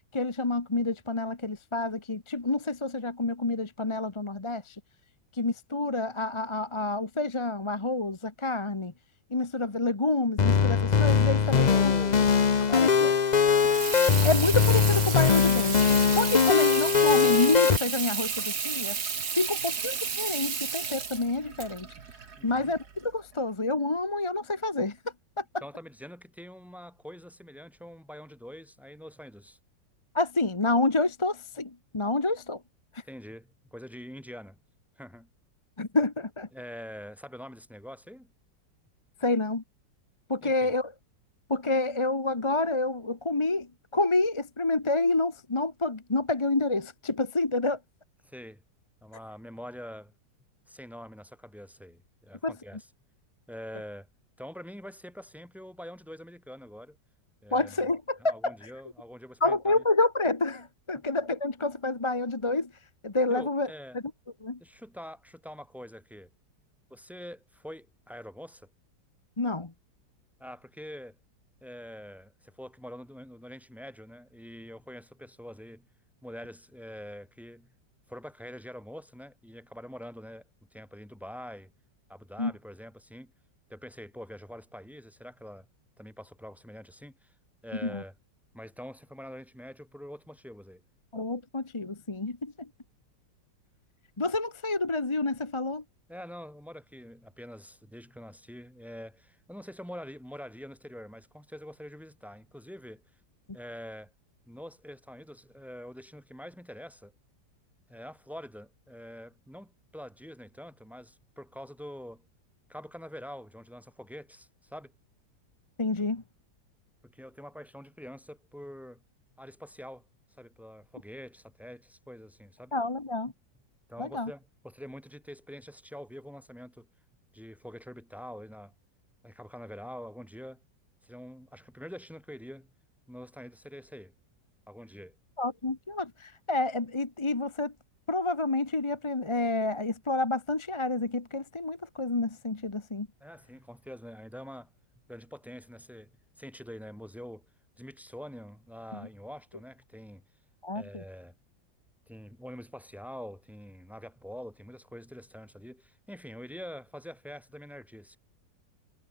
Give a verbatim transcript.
que eles chamam a comida de panela que eles fazem, que, tipo, não sei se você já comeu comida de panela do Nordeste, que mistura a, a, a, o feijão, o arroz, a carne, e mistura legumes, mistura essas coisas, eles também é muito parecido com o baião de dois. Só que como eles não comem muito feijão e arroz todo dia, fica um pouquinho diferente, o tempero também é diferente. Mas é muito gostoso, eu amo e eu não sei fazer. Então tá me dizendo que tem uma coisa semelhante a um baião de dois aí nos Estados Unidos. Assim, na onde eu estou, sim. Na onde eu estou. Entendi. Coisa de indiana. É, sabe o nome desse negócio aí? Sei não. Porque eu, porque eu agora eu, eu comi, comi, experimentei e não, não, não peguei o endereço. Tipo assim, entendeu? Sei. É uma memória sem nome na sua cabeça aí. Tipo acontece. Assim. É, então, pra mim, vai ser pra sempre o baião de dois americano agora. Pode é, ser. Algum dia, algum dia eu vou experimentar. Não tem o feijão preto. Porque dependendo de quando você faz baião de dois, ele leva o... É, né? Deixa eu chutar, chutar uma coisa aqui. Você foi aeromoça? Não. Ah, porque é, você falou que morou no, no Oriente Médio, né? E eu conheço pessoas aí, mulheres é, que foram pra carreira de aeromoça, né? E acabaram morando, né? Um tempo ali em Dubai, Abu Dhabi, hum. por exemplo, assim. Então eu pensei, pô, viajou vários países, será que ela também passou por algo semelhante assim? É, uhum. Mas então você foi morar no Oriente Médio por outros motivos aí. Por outros motivos, sim. Você nunca saiu do Brasil, né? Você falou? É, não, eu moro aqui apenas desde que eu nasci. É, eu não sei se eu moraria, moraria no exterior, mas com certeza eu gostaria de visitar. Inclusive, é, nos Estados Unidos, é, o destino que mais me interessa é a Flórida. É, não pela Disney tanto, mas por causa do Cabo Canaveral, de onde lançam foguetes, sabe? Entendi. Porque eu tenho uma paixão de criança por área espacial, sabe? Por foguetes, satélites, coisas assim, sabe? Legal, legal. Então legal. Eu gostaria, gostaria muito de ter experiência de assistir ao vivo o lançamento de foguete orbital aí na, na Cabo Canaveral. Algum dia seria um... Acho que o primeiro destino que eu iria nos Estados Unidos seria esse aí. Algum dia. Ótimo, que ótimo. É, e, e você provavelmente iria é, explorar bastante áreas aqui, porque eles têm muitas coisas nesse sentido, assim. É, sim, com certeza, né? Ainda é uma grande potência nesse sentido aí, né? Museu Smithsonian, lá em Washington, né? Que tem, é, tem ônibus espacial, tem nave Apollo, tem muitas coisas interessantes ali. Enfim, eu iria fazer a festa da minha nerdice.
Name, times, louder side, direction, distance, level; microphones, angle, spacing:
voice 1, 0.1-4.8 5.3-8.9 9.3-11.7 12.7-12.9 14.2-15.8 16.1-19.0 19.3-21.9 22.4-25.0 25.4-25.5 30.1-32.6 35.8-36.5 39.2-39.6 40.3-40.9 41.5-47.8 52.4-52.5 57.5-58.7 59.4-62.7 63.0-63.7 63.9-64.0 64.4-64.6 69.4-69.7 82.4-82.5 87.8-88.0 91.1-92.7 94.2-95.8 115.8-116.2 122.7-123.3 124.0-124.3 135.4-137.7 138.1-143.1 150.6-151.0, left 2 dB, 20° left, 1.1 m, -28 dB
sound 1, 10.4-17.8, left 6 dB, 50° left, 0.5 m, -22 dB
voice 2, 11.4-12.3 12.6-13.3 22.4-22.7 25.6-29.6 33.0-34.6 35.0-35.3 36.5-38.3 40.4-40.7 48.2-48.6 49.0-50.1 50.7-52.9 53.5-54.1 54.4-57.0 57.4-57.8 58.2-59.8 61.0-61.1 63.3-64.0 64.6-66.3 66.9-68.7 70.4-71.2 71.6-75.9 76.2-77.7 78.1-80.4 80.7-81.7 82.1-83.3 83.7-85.7 86.0-87.3 87.6-88.1 88.5-90.8 96.1-103.0 103.5-104.1 104.5-107.1 107.9-112.2 112.7-114.9 117.0-119.0 119.4-120.1 120.4-122.7 123.9-126.9 127.3-128.7 129.2-130.6 131.0-132.7 133.1-134.1 134.7-135.1 143.2-144.7 145.1-146.1 146.4-147.4 147.8-150.2 150.7-151.3 152.1-158.2, equal, ahead, 6.1 m, -45 dB
Water tap faucet / Sink (filling or washing), 13.5-23.0, right 6 dB, 60° right, 2.5 m, -32 dB
omnidirectional pair, 1.9 m